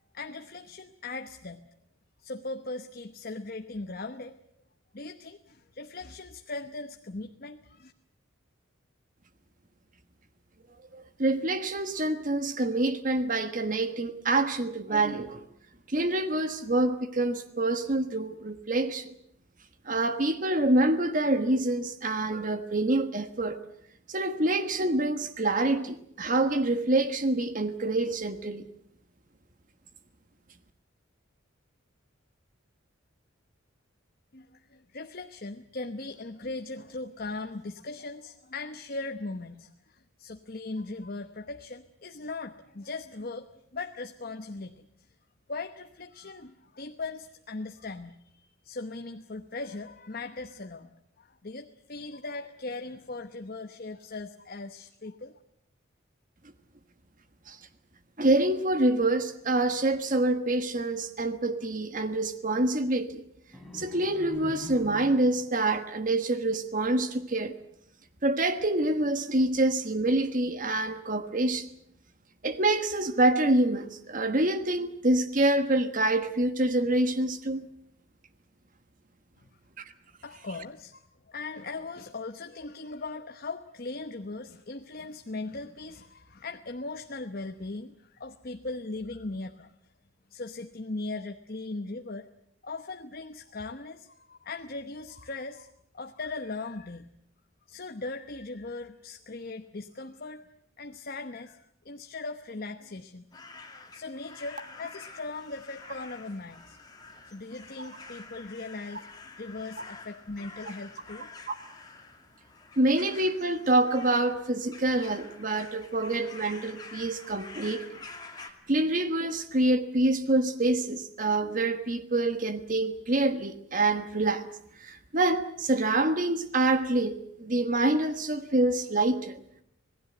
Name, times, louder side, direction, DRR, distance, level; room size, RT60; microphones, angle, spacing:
voice 1, 0.1-1.7 2.2-4.4 4.9-7.9 34.3-45.1 45.5-55.4 80.2-89.7 90.3-92.3 92.6-97.1 97.7-100.5 100.8-101.6 101.8-103.2 103.9-106.8 107.2-111.3, left 3 dB, 45° left, 7 dB, 1.0 m, -39 dB
voice 2, 10.9-15.4 15.9-19.1 19.8-23.6 24.1-28.6 57.5-57.6 58.2-63.2 63.7-67.5 68.2-71.7 72.4-77.7 79.8-79.9 111.5-111.6 112.8-118.0 118.7-124.5 124.8-129.4, right 2 dB, 40° right, 9 dB, 1.4 m, -26 dB
sound 1, 63.5-65.6, equal, ahead, 3.1 m, -44 dB
sound 2, 103.3-118.5, left 4 dB, 20° left, 2.5 m, -48 dB
26.5 x 19.0 x 8.0 m, 0.70 s
head